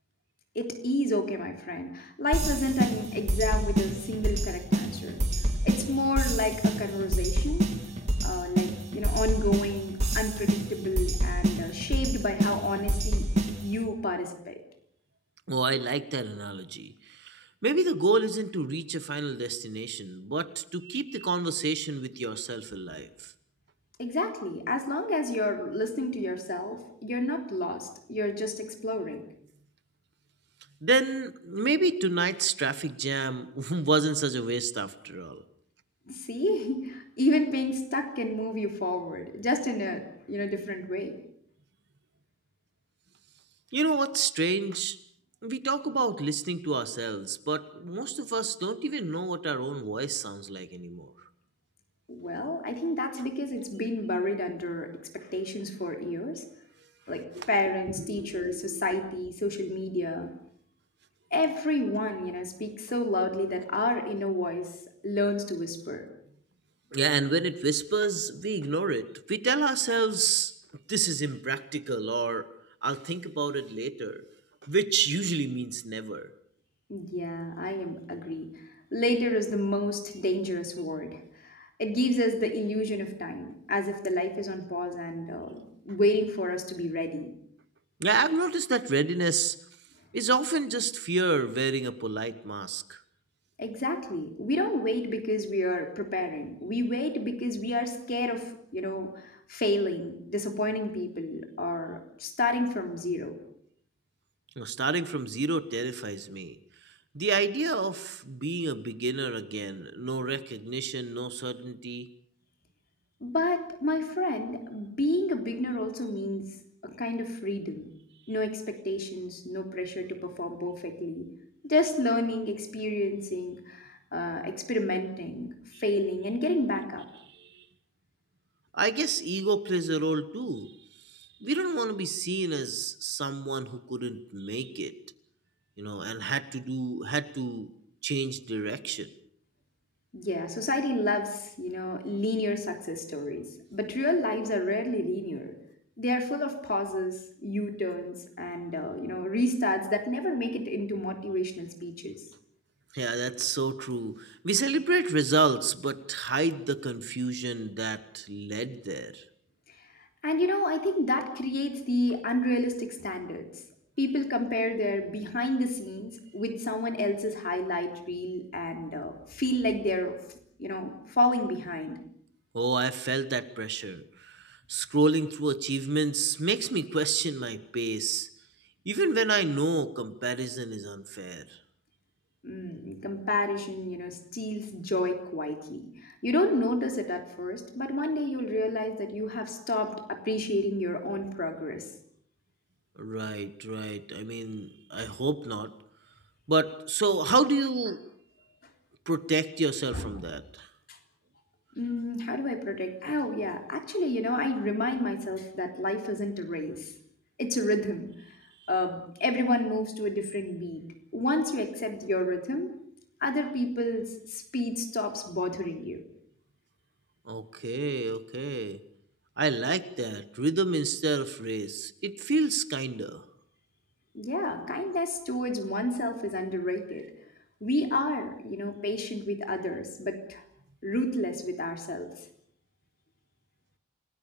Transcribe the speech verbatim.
It is okay, my friend. Life isn't an exam with a single correct answer. It's more like a conversation, uh, like you know, ongoing, unpredictable, and uh, shaped by how honestly you participate. Oh, I like that analogy. Maybe the goal isn't to reach a final destination, but to keep the conversation with yourself alive. Exactly. As long as you're listening to yourself, you're not lost. You're just exploring. Then maybe tonight's traffic jam wasn't such a waste after all. See, even being stuck can move you forward, just in a you know different way. You know what's strange? We talk about listening to ourselves, but most of us don't even know what our own voice sounds like anymore. Well, I think that's because it's been buried under expectations for years, like parents, teachers, society, social media. Everyone, you know, speaks so loudly that our inner voice learns to whisper. Yeah, and when it whispers, we ignore it. We tell ourselves, this is impractical, or I'll think about it later, which usually means never. Yeah, I am agree. Later is the most dangerous word. It gives us the illusion of time, as if the life is on pause and uh, waiting for us to be ready. Yeah, I've noticed that readiness is often just fear wearing a polite mask. Exactly. We don't wait because we are preparing. We wait because we are scared of, you know, failing, disappointing people, or starting from zero. You know, starting from zero terrifies me. The idea of being a beginner again, no recognition, no certainty. But my friend, being a beginner also means a kind of freedom. No expectations, no pressure to perform perfectly. Just learning, experiencing, uh, experimenting, failing, and getting back up. I guess ego plays a role too. We don't want to be seen as someone who couldn't make it, you know, and had to do had to change direction. Yeah, society loves, you know, linear success stories, but real lives are rarely linear. They are full of pauses, U-turns, and uh, you know restarts that never make it into motivational speeches. Yeah, that's so true. We celebrate results but hide the confusion that led there. And you know, I think that creates the unrealistic standards. People compare their behind the scenes with someone else's highlight reel and uh, feel like they're, you know, falling behind. Oh, I felt that pressure. Scrolling through achievements makes me question my pace, even when I know comparison is unfair. Mm, comparison, you know, steals joy quietly. You don't notice it at first, but one day you'll realize that you have stopped appreciating your own progress. Right, right. I mean, I hope not. But so, how do you protect yourself from that? Mm, how do I protect? Oh, yeah. Actually, you know, I remind myself that life isn't a race, it's a rhythm. Um, everyone moves to a different beat. Once you accept your rhythm, other people's speed stops bothering you. Okay, okay. I like that. Rhythm instead of race. It feels kinder. Yeah, kindness towards oneself is underrated. We are, you know, patient with others, but ruthless with ourselves.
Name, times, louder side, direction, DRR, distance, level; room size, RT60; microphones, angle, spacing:
voice 1, 0.6-5.2 5.6-7.7 8.2-13.2 13.6-14.6 24.0-29.2 36.1-41.2 52.1-56.4 57.1-60.3 61.3-64.7 65.0-66.1 76.9-78.6 78.9-87.3 93.6-103.4 113.2-116.5 117.0-117.9 118.3-121.3 121.6-125.5 125.8-127.0 140.1-145.5 146.0-152.1 160.2-163.5 164.0-170.2 170.6-172.0 182.4-191.8 194.9-195.1 199.9-200.1 201.8-206.9 207.4-208.1 208.7-210.8 211.1-212.7 213.2-216.0 224.1-227.1 227.6-230.4 230.8-232.1, left 1 dB, 50° left, 5 dB, 3.5 m, -30 dB
sound 1, 2.3-13.8, right 1 dB, 35° right, 3.0 m, -28 dB
voice 2, 15.5-23.1 30.8-35.4 43.7-45.0 45.4-51.1 57.3-57.5 58.2-58.8 66.9-70.5 70.9-72.5 72.8-74.2 74.6-76.3 88.0-89.5 90.1-93.0 104.6-106.6 107.1-112.1 125.7-125.8 127.5-127.6 128.7-130.7 131.4-134.9 135.8-137.7 138.0-139.1 152.9-159.2 172.5-178.3 178.8-181.6 193.0-195.7 196.5-198.0 199.1-200.7 217.2-218.8 219.4-223.2, right 3 dB, 55° right, 14 dB, 1.2 m, -29 dB
28.0 x 20.0 x 6.8 m, 0.63 s
head